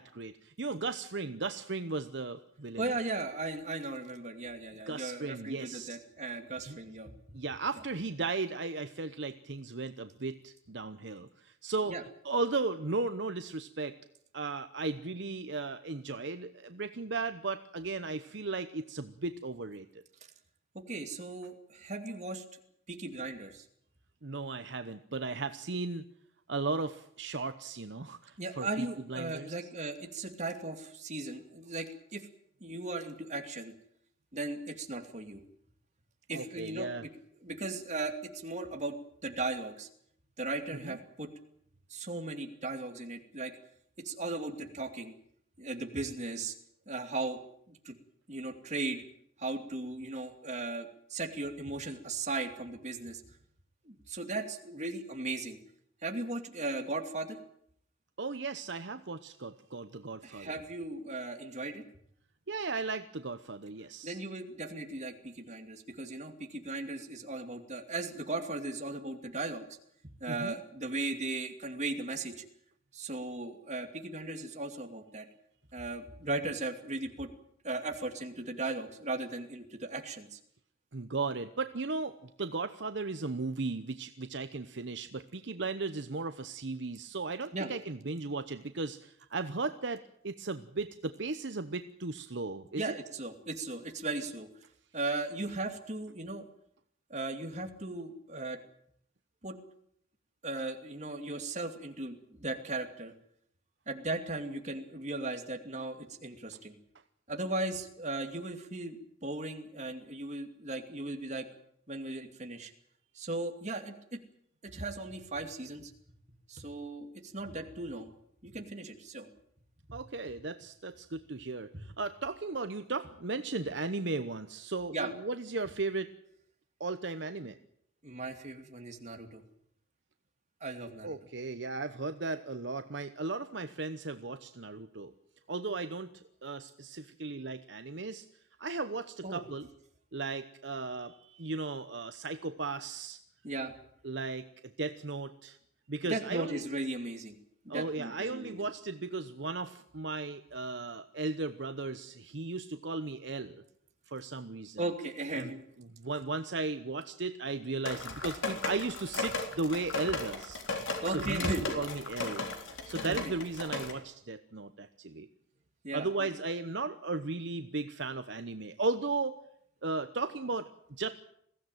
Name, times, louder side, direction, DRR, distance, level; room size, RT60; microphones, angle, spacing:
voice 1, 0.0-2.9 4.9-6.0 6.6-6.8 7.3-12.0 12.2-13.9 14.3-19.9 24.2-26.0 26.5-29.5 36.3-37.1 40.8-41.0 58.2-60.6 62.5-64.2 70.3-70.6 80.9-92.9 119.9-126.1 126.8-127.6 131.0-135.1 135.5-138.3 138.6-139.7 140.1-143.2 144.0-145.6 145.9-146.6 147.7-153.6 154.1-154.9 155.3-155.5 155.8-160.6 161.1-162.4 162.8-165.3 165.9-169.4 169.8-171.1, right 3 dB, 65° right, 10 dB, 0.9 m, -36 dB
voice 2, 2.8-7.1 11.9-12.0 20.7-22.4 22.9-23.6 28.4-32.3 32.6-33.7 34.3-35.4 36.3-37.1 37.4-39.0 39.2-39.9 40.4-41.3 41.9-43.5 44.0-45.1 45.6-46.5 46.9-47.4 47.7-47.9 48.3-49.0 49.4-53.2 53.8-55.6 56.0-57.4 60.2-61.8 64.0-69.7 70.0-72.4 72.9-75.3 75.7-77.3 77.6-80.4 87.5-87.7 92.8-94.5 94.9-96.5 97.1-98.6 99.4-99.6 100.4-103.1 103.9-106.8 107.3-111.5 111.9-112.7 113.1-114.2 114.6-115.9 116.5-118.1 118.4-119.3 119.9-120.0 124.9-125.1 128.0-129.4 130.6-131.2 139.2-139.4 143.4-143.7 146.1-147.4 147.6-148.6 154.8-155.6 161.0-161.8 163.1-163.3 165.8-166.3, right 2 dB, 35° right, 5 dB, 2.6 m, -37 dB
sound 1, 157.9-163.9, left 3 dB, 75° left, 3.6 m, -36 dB
21.5 x 16.0 x 9.2 m, 0.69 s
head